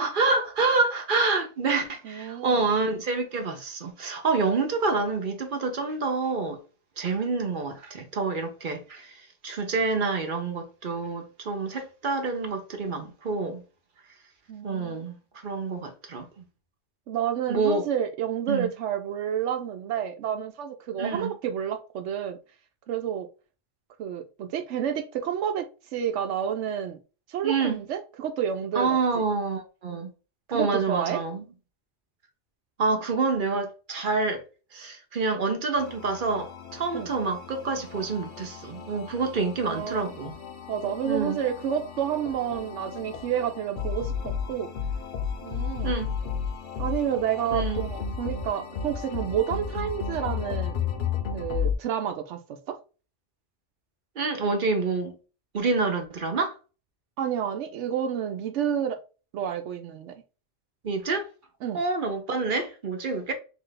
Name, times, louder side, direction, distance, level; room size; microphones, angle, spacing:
voice 1, 0.0-6.6 7.0-13.6 14.6-15.2 15.4-16.5 17.5-17.9 18.5-18.7 21.0-21.3 27.4-27.8 28.7-30.1 30.5-31.4 32.8-34.4 34.7-40.3 41.1-41.4 45.8-46.1 47.5-47.9 54.2-55.2 55.5-56.5 60.8-61.3 61.7-63.3, right 4 dB, 50° right, 0.8 m, -27 dB
voice 2, 2.0-2.6 14.5-15.0 17.1-22.4 22.9-23.3 24.0-27.0 27.3-29.2 30.5-31.2 36.9-37.1 39.6-40.2 40.7-44.7 45.4-45.9 46.8-50.8 51.3-52.8 57.2-59.0 59.3-60.2 61.6-61.8, right 9 dB, 85° right, 0.9 m, -30 dB
sound 1, 35.8-51.7, left 6 dB, 50° left, 0.7 m, -33 dB
3.2 x 2.7 x 3.7 m
omnidirectional pair, 1.2 m